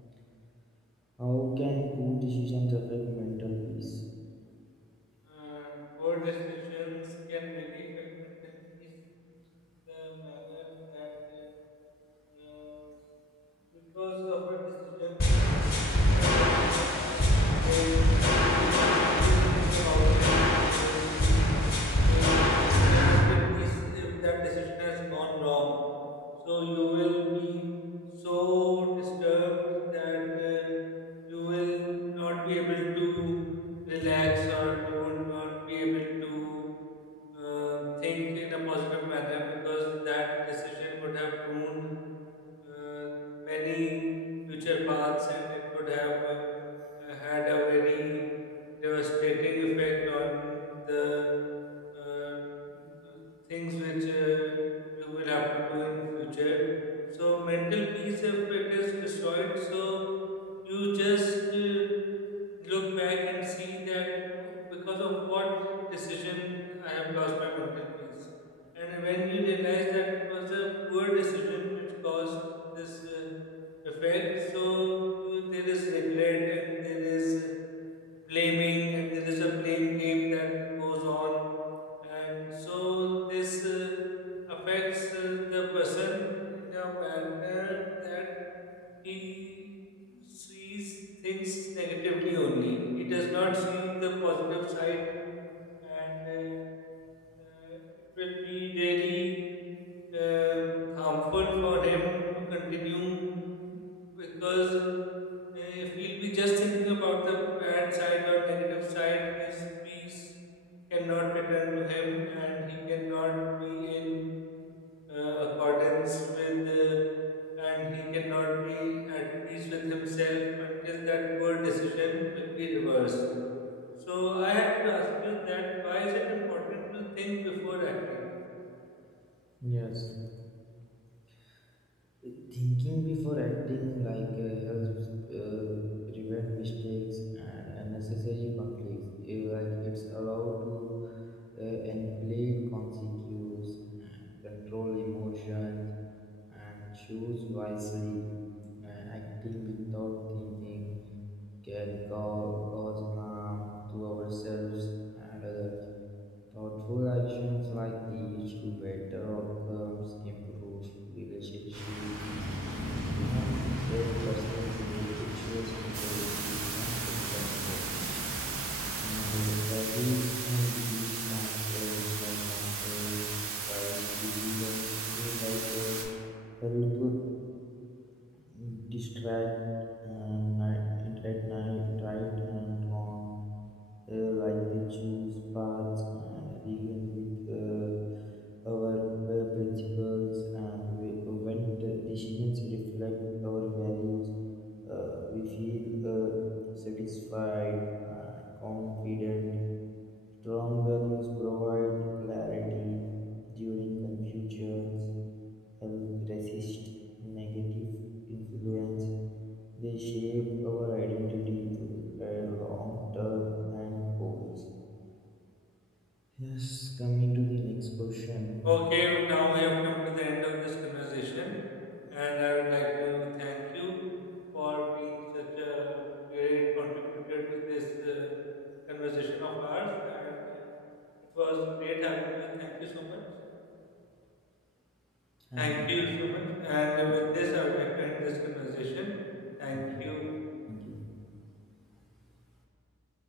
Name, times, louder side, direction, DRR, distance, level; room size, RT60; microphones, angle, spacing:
voice 1, 1.2-4.0 44.6-44.7 129.6-130.1 131.4-131.6 132.2-135.0 135.3-140.9 141.5-145.8 146.5-148.2 148.8-150.9 151.6-154.9 155.1-155.7 156.5-162.1 163.1-167.9 169.0-173.2 173.6-176.0 176.6-177.2 178.3-179.6 180.0-183.3 184.1-188.0 188.6-194.3 194.8-196.4 196.8-199.5 200.4-203.1 203.5-205.0 205.8-206.8 207.2-207.9 208.3-209.1 209.8-214.5 216.4-218.6 235.5-235.9 239.7-240.0 240.7-241.0, equal, ahead, -3 dB, 0.3 m, -34 dB
voice 2, 5.3-8.9 9.9-11.5 12.3-12.9 13.7-15.3 15.8-17.3 17.6-21.3 22.0-25.8 26.4-27.7 28.2-30.7 31.3-33.5 33.9-36.7 37.3-41.9 42.6-43.1 43.4-44.1 44.5-46.4 47.0-48.2 48.8-51.4 51.9-53.2 53.5-54.7 55.0-56.7 57.2-60.1 60.6-62.0 62.6-68.1 68.7-72.4 72.7-73.3 73.8-77.5 78.3-81.4 82.0-84.1 84.5-88.3 89.0-89.7 90.1-91.0 91.2-95.1 95.8-96.6 97.4-97.8 98.2-99.4 100.1-103.3 103.7-103.8 104.2-104.9 105.5-110.3 110.9-114.2 115.1-117.2 117.6-123.2 124.1-128.2 218.6-221.6 222.1-224.0 224.5-226.0 226.3-228.3 228.9-230.6 231.3-233.2 235.6-239.2 239.6-240.3, left 2 dB, 85° left, 0 dB, 0.5 m, -31 dB
sound 1, 15.2-23.2, left 1 dB, 45° left, 0.6 m, -24 dB
sound 2, 161.7-169.4, equal, 85° right, 0.8 m, -37 dB
sound 3, 165.9-176.0, right 5 dB, 65° right, 0.4 m, -36 dB
3.3 x 2.4 x 4.2 m, 2.7 s
head